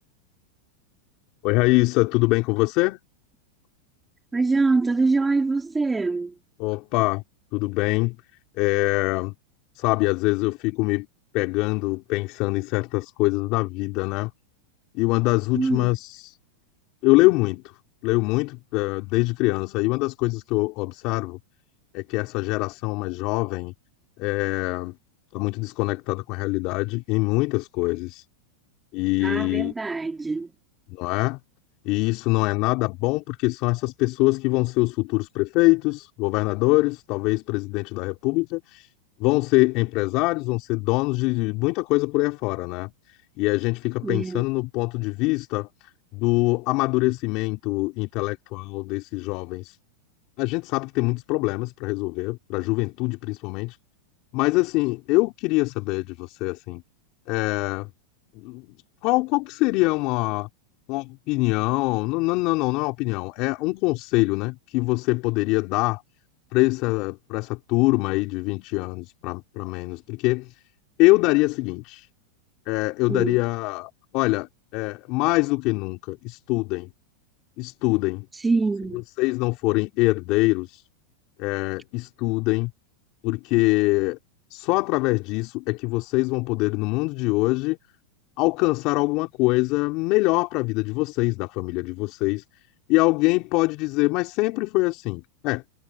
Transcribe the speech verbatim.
Oi, Raíssa, tudo bem com você? Oi, João, tudo jóia e você? Opa, tudo bem. É, sabe, às vezes eu fico me pegando, pensando em certas coisas da vida, né? E uma das Hum, últimas. Eu leio muito, leio muito, eh, desde criança. E uma das coisas que eu observo é que essa geração mais jovem está muito desconectada com a realidade em muitas coisas. ah, E verdade. não é? E isso não é nada bom, porque são essas pessoas que vão ser os futuros prefeitos, governadores, talvez presidente da República, vão ser empresários, vão ser donos de muita coisa por aí afora, né? E a gente fica pensando É. no ponto de vista do amadurecimento intelectual desses jovens. A gente sabe que tem muitos problemas para resolver, para a juventude principalmente, mas assim, eu queria saber de você assim, é, qual, qual que seria uma, uma opinião? Não, não, não, não, não é uma opinião, é um conselho, né, que você poderia dar para essa, para essa turma aí de vinte anos para menos? Porque eu daria o seguinte, é, eu daria, Hum, olha, é, mais do que nunca, estudem, estudem. Se sim, vocês não forem herdeiros, é, estudem, porque só através disso é que vocês vão poder, no mundo de hoje, alcançar alguma coisa melhor para a vida de vocês, da família de vocês. E alguém pode dizer, mas sempre foi assim. É,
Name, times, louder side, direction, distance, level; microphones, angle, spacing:
voice 1, 1.4-3.0 6.6-7.2 7.5-8.2 8.6-9.3 9.8-11.1 11.3-14.3 14.9-16.4 17.0-17.6 18.0-21.4 21.9-23.7 24.2-25.0 25.3-28.2 28.9-29.7 31.0-31.4 31.8-38.9 39.2-42.9 43.4-45.7 46.1-49.7 50.4-53.8 54.3-56.8 57.3-57.9 58.3-58.6 59.0-60.5 60.9-66.0 66.5-70.5 71.0-72.1 72.7-76.9 77.6-78.3 79.2-80.8 81.4-82.7 83.2-84.2 84.5-87.8 88.4-92.4 92.9-95.8, left 23 dB, 50° left, 4.9 m, -24 dB
voice 2, 4.3-6.3 15.5-15.9 29.2-30.5 44.0-44.4 73.1-73.4 78.4-79.0, right 3 dB, 10° right, 4.2 m, -24 dB
hypercardioid pair, 120°, 0 cm